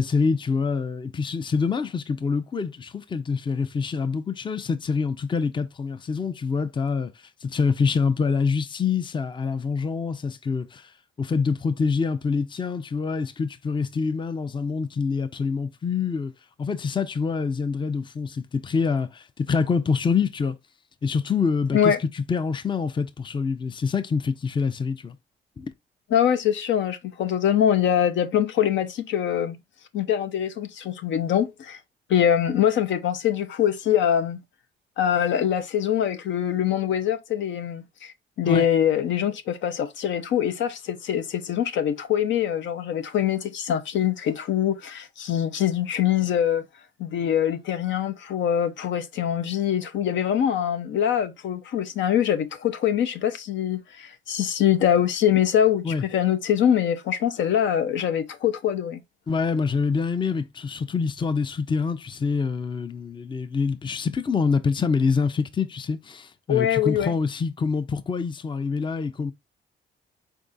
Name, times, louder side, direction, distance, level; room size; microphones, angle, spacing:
voice 1, 0.0-10.9 11.2-16.3 16.6-20.6 21.0-25.2 25.6-25.7 38.4-38.7 55.8-56.0 59.3-69.3, left 5 dB, 25° left, 0.5 m, -26 dB
voice 2, 26.1-29.6 29.9-31.8 32.1-34.4 35.0-38.1 38.4-46.7 47.0-59.0 66.5-67.1, left 9 dB, 70° left, 0.6 m, -23 dB
4.5 x 3.6 x 2.6 m
cardioid pair, 90°, 20 cm